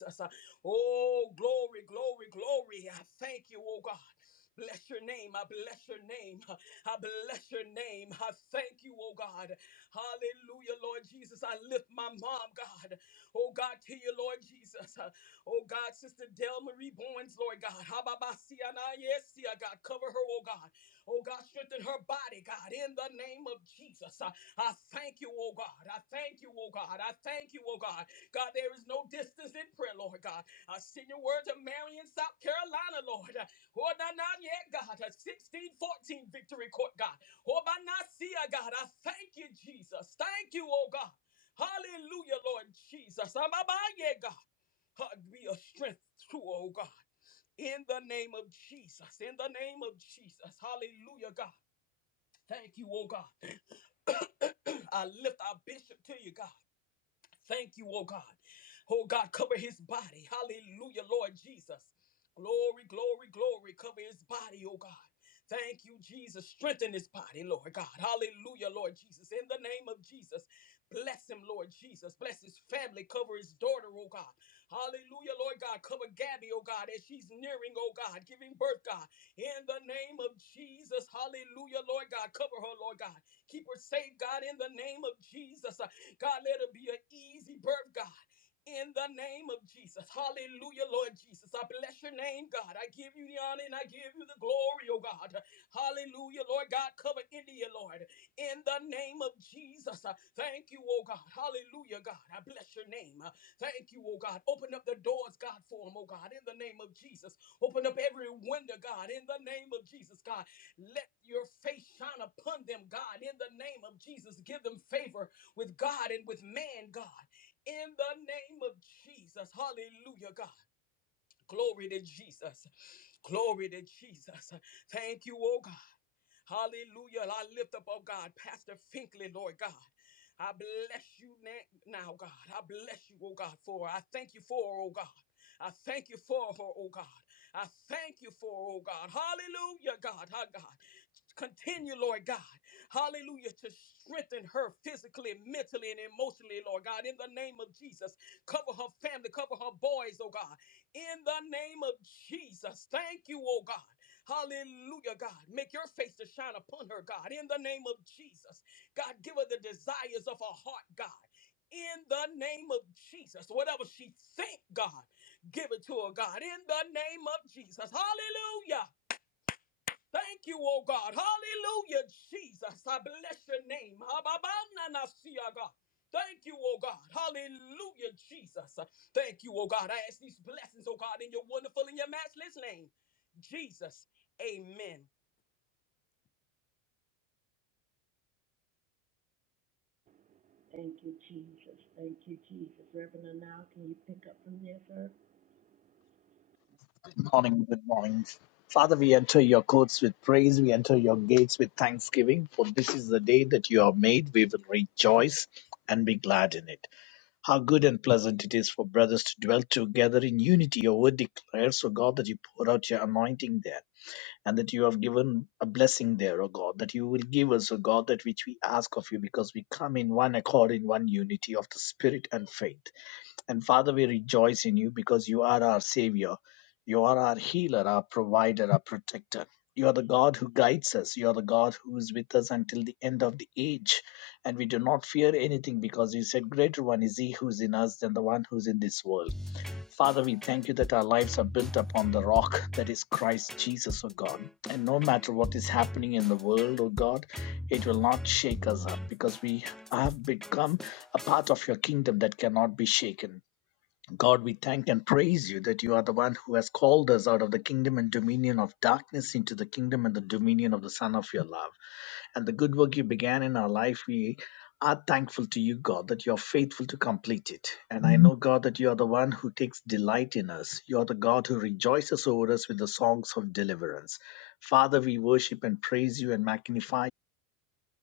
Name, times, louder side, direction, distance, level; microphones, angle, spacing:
voice 1, 0.0-4.1 4.6-41.1 41.6-44.4 45.0-46.0 46.3-51.5 52.5-56.5 57.5-61.8 62.4-65.1 65.5-69.0 69.3-83.2 83.5-88.2 88.7-120.5 121.5-125.9 126.5-135.1 135.4-141.0 141.4-161.5 161.7-169.2 169.5-169.6 169.9-175.7 176.1-182.9 183.4-184.0 184.4-185.0, left 9 dB, 20° left, 4.0 m, -40 dB
voice 2, 190.7-195.1, right 10 dB, 20° right, 1.1 m, -47 dB
voice 3, 197.0-198.4 198.7-211.3 211.5-226.4 226.9-229.5 229.8-253.4 254.1-277.1, left 25 dB, 60° left, 2.3 m, -28 dB
sound 1, 239.3-251.5, equal, ahead, 7.5 m, -39 dB
supercardioid pair, 180°, 42 cm